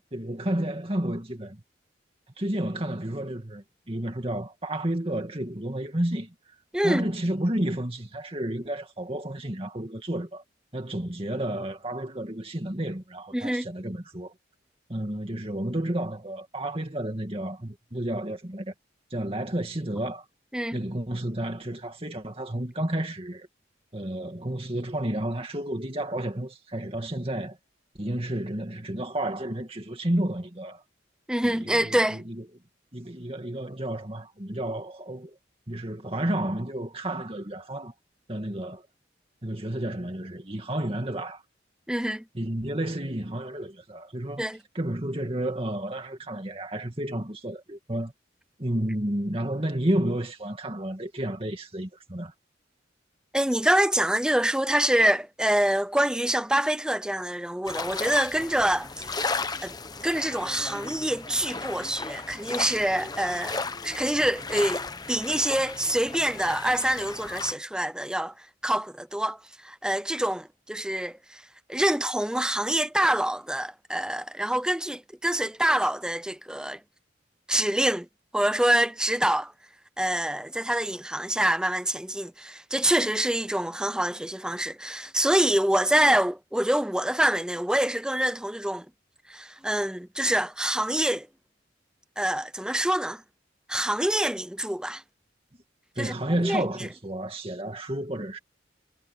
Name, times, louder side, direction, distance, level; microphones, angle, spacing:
voice 1, 0.1-1.6 2.4-6.3 6.8-10.4 10.7-14.3 14.9-18.7 19.1-20.3 20.7-23.5 23.9-27.6 28.0-30.8 31.4-32.4 32.9-35.4 35.7-37.9 38.3-38.9 39.4-41.4 42.3-44.4 44.7-48.1 48.6-52.3 96.0-98.4, right 1 dB, 30° right, 2.3 m, -31 dB
voice 2, 6.7-7.1 13.3-13.7 20.5-20.8 31.3-32.2 41.9-42.2 44.4-44.6 53.3-59.1 59.6-59.7 60.0-71.4 71.7-76.8 77.5-78.1 78.3-79.5 80.0-88.9 89.3-91.3 92.2-93.2 93.7-95.0 96.0-96.2 96.4-96.7, right 1 dB, 5° right, 0.5 m, -26 dB
sound 1, 57.6-67.5, left 4 dB, 20° left, 0.9 m, -35 dB
head